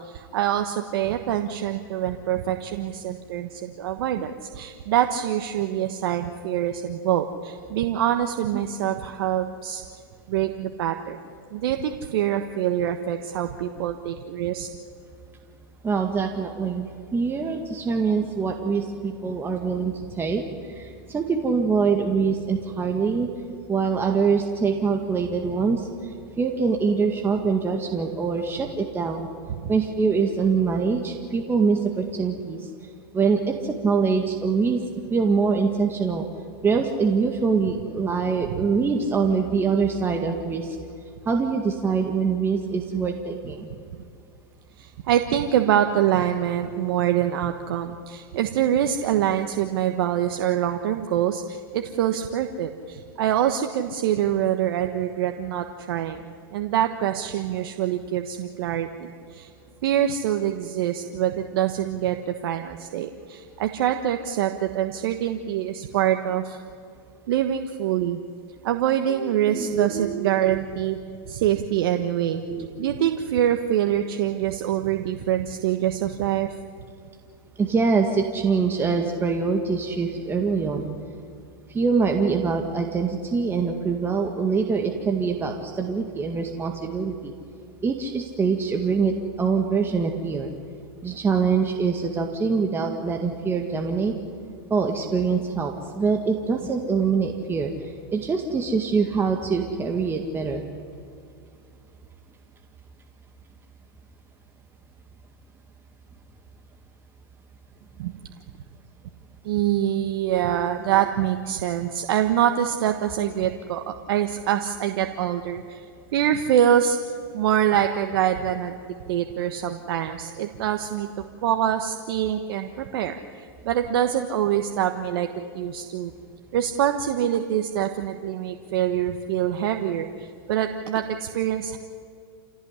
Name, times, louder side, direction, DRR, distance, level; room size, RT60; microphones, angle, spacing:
voice 1, 0.0-9.8 10.3-11.2 11.5-14.7 29.6-29.7 38.4-38.7 44.8-56.2 56.5-59.5 59.8-66.6 67.3-68.2 68.6-71.0 71.3-72.4 72.8-76.6 108.0-108.1 109.4-115.8 116.1-117.0 117.3-118.7 119.1-121.1 121.4-125.3 125.5-126.1 126.5-131.8, right 10 dB, 65° right, 6 dB, 1.4 m, -25 dB
voice 2, 15.8-16.9 17.1-23.3 23.7-25.9 26.4-29.3 29.7-32.6 33.1-34.8 35.1-36.3 36.6-40.8 41.3-43.7 46.7-47.0 69.5-70.0 70.5-70.6 72.5-72.7 77.6-80.9 81.7-87.3 87.8-90.5 91.0-94.1 94.7-97.7 98.1-100.6 110.3-110.7, right 5 dB, 15° right, 3 dB, 1.9 m, -24 dB
27.5 x 17.5 x 9.8 m, 2.4 s
hypercardioid pair, 125°, 13 cm